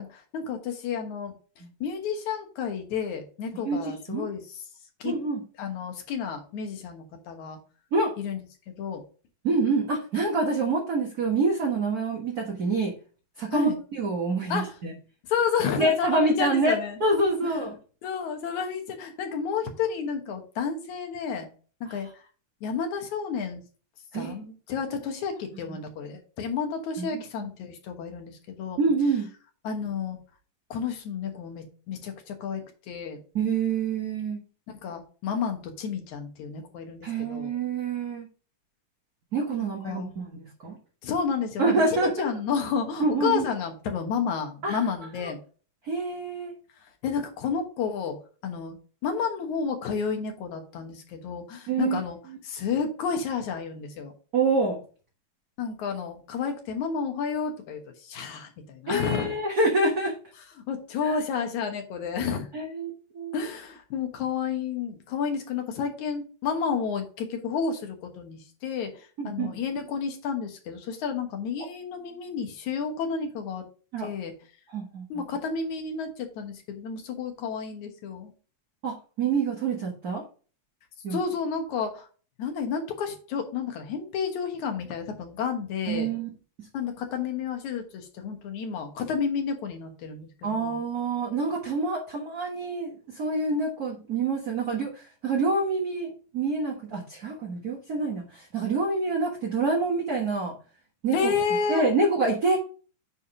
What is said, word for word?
なんか私、あの、ミュージシャン界で猫ミュージシャン。がすごい好き、うんうん。あの、好きなミュージシャンの方がうん。いるんですけど、うんうん。あ、なんか私思ったんですけど、みゆさんの名前を見たときに、坂はい。本龍を思い出しあ、て。そうそうね、そう、さばみさばみちゃんちゃんね。ですよね。そうそうそう。そう、さばみちゃん。なんかもう一人、なんか男性で、なんか山田少年さえ、ん違う、じゃ俊明って読むんだ、これ。山田俊明さんっていう人がいるんですけど、うんうん。あの、この人の猫もめ、めちゃくちゃ可愛くて、へえ。なんか、ママンとチミちゃんっていう猫がいるんでへすけど、え。猫の名前がもなんですか？そうなんですよ。なんか、チミちゃんの うんお母さんうんうん。が多分ママ、ママンで、へえ。で、なんかこの子、あの、ママの方は通い猫だったんですけど、へえ。なんかあの、すっごいシャーシャー言うんですよ。おお。なんかあの、可愛くて、ママおはようとか言うと、シャーみたいへな。え。超シャーシャー猫で。へえ。でも可愛い、可愛いんですけど、なんか最近、ママを結局保護することにして、あの、うんうん。家猫にしたんですけど、そしたらなんか右の耳に腫瘍か何かがあっあら。て、はんはんは今ん。片耳になっちゃったんですけど、でもすごい可愛いんですよ。あ、耳が取れちゃったよ。そうそう、なんか、なんだっけ、なんとかし、じょなんだかな、扁平上皮がんみたいな、多分、がんで、へえ。なんで片耳は手術して、本当に今、片耳猫になってるんですけど、ああ、なんかたま、たまにそういう猫見ますよ。なんか両、なんか両耳見えなくて、あ、違うかな、病気じゃないな。なんか両耳がなくてドラえもんみたいな猫がいて、え猫がいて、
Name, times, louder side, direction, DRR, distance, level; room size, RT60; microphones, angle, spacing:
voice 1, 0.0-1.3 1.8-4.6 5.0-5.1 5.6-7.6 8.2-8.4 8.8-9.0 13.5-13.8 14.5-14.8 15.3-17.0 17.4-17.7 18.0-21.5 21.8-22.1 22.6-23.6 24.1-28.8 29.6-30.2 30.7-33.2 34.7-37.5 39.6-40.2 41.0-45.4 47.0-48.2 48.4-52.2 52.4-54.1 55.6-59.3 60.7-62.5 63.3-73.6 74.0-74.3 75.1-78.3 81.1-82.1 82.4-86.1 86.7-90.8 101.1-101.9, left 6 dB, 75° left, 4 dB, 2.7 m, -31 dB
voice 2, 3.6-4.2 5.0-5.4 7.9-8.1 9.4-12.9 13.4-14.9 15.8-17.7 24.1-24.4 27.0-27.2 28.8-29.3 33.3-34.4 37.0-38.3 39.3-40.8 41.6-42.3 43.0-43.4 44.6-44.8 45.2-45.3 45.8-46.5 51.7-52.0 54.3-54.8 58.9-60.1 61.0-61.1 62.5-63.3 69.2-69.5 73.9-74.1 74.7-75.0 78.8-80.2 81.0-81.2 85.9-86.3 90.4-100.5 101.0-101.3 101.7-102.6, right 3 dB, 45° right, -1 dB, 1.3 m, -26 dB
9.3 x 3.6 x 4.8 m, 0.37 s
omnidirectional pair, 3.4 m